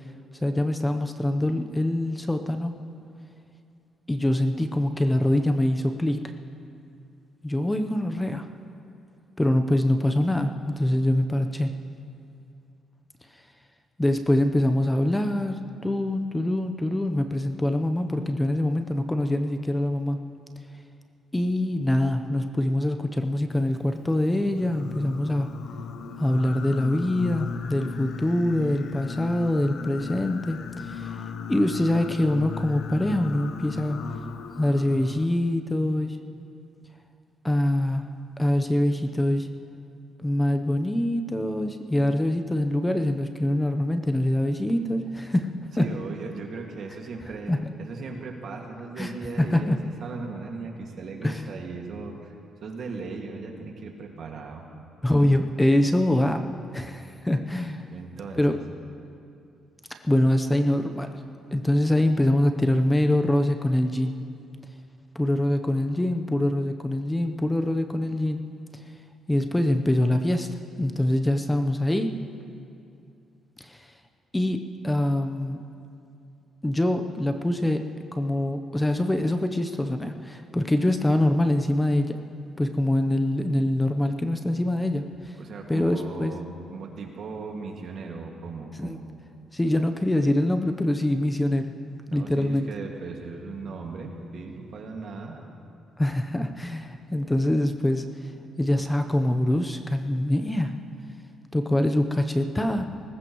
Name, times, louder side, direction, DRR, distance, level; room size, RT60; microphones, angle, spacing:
voice 1, 0.4-2.7 4.1-6.2 7.4-8.5 9.4-11.8 14.0-20.2 21.3-25.5 26.2-31.2 31.5-34.0 34.6-36.2 37.4-38.1 38.4-39.5 40.2-45.9 47.5-47.6 49.0-49.1 49.4-49.8 51.2-51.4 55.0-56.4 56.7-57.9 58.4-58.5 60.0-61.1 61.5-64.2 65.1-68.4 69.3-70.5 70.8-72.1 73.6-73.9 74.3-75.6 76.6-77.8 78.1-82.2 82.6-85.3 85.7-86.3 88.8-89.0 89.5-91.7 92.1-92.7 96.0-98.1 98.6-100.7 101.5-102.9, left 1 dB, 10° left, 6 dB, 0.8 m, -24 dB
Singing, 24.5-35.2, left 6 dB, 70° left, 0.7 m, -36 dB
voice 2, 45.8-49.7 50.0-54.7 57.9-58.6 85.3-89.1 92.1-95.4, right 4 dB, 60° right, 1 dB, 2.0 m, -37 dB
20.0 x 18.5 x 3.1 m, 2.5 s
cardioid pair, 90°, 0 cm